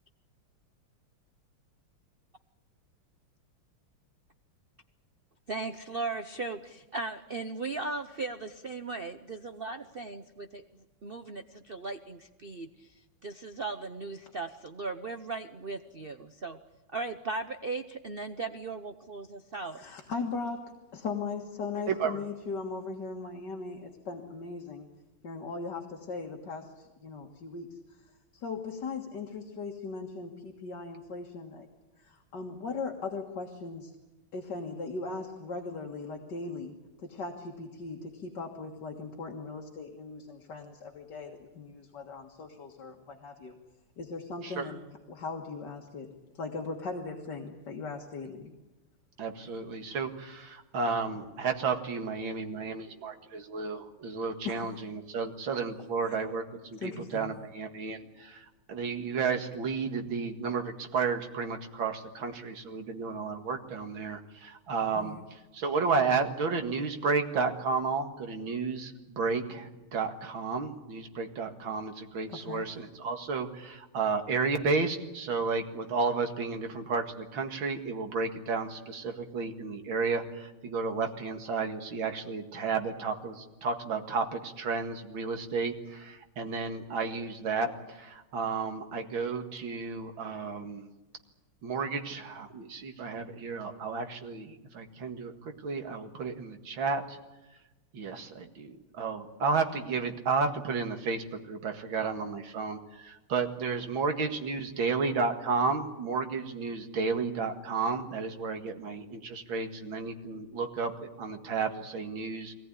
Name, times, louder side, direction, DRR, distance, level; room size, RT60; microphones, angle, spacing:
voice 1, 5.5-10.6 11.0-12.9 13.2-16.6 16.9-19.8, right 3 dB, 85° right, 8 dB, 0.5 m, -37 dB
voice 2, 19.7-20.6 20.9-24.9 25.2-27.8 28.3-31.7 32.0-33.9 34.3-43.6 44.0-44.8 45.1-46.1 46.3-48.5 54.4-54.7 56.0-56.2 56.8-57.3 65.0-65.1 72.3-72.6, left 4 dB, 55° left, 1 dB, 2.2 m, -38 dB
voice 3, 21.9-22.2 44.4-44.7 49.2-90.9 91.6-97.2 97.9-112.5, right 4 dB, 65° right, 5 dB, 2.6 m, -32 dB
22.5 x 18.0 x 9.9 m, 1.1 s
omnidirectional pair, 2.4 m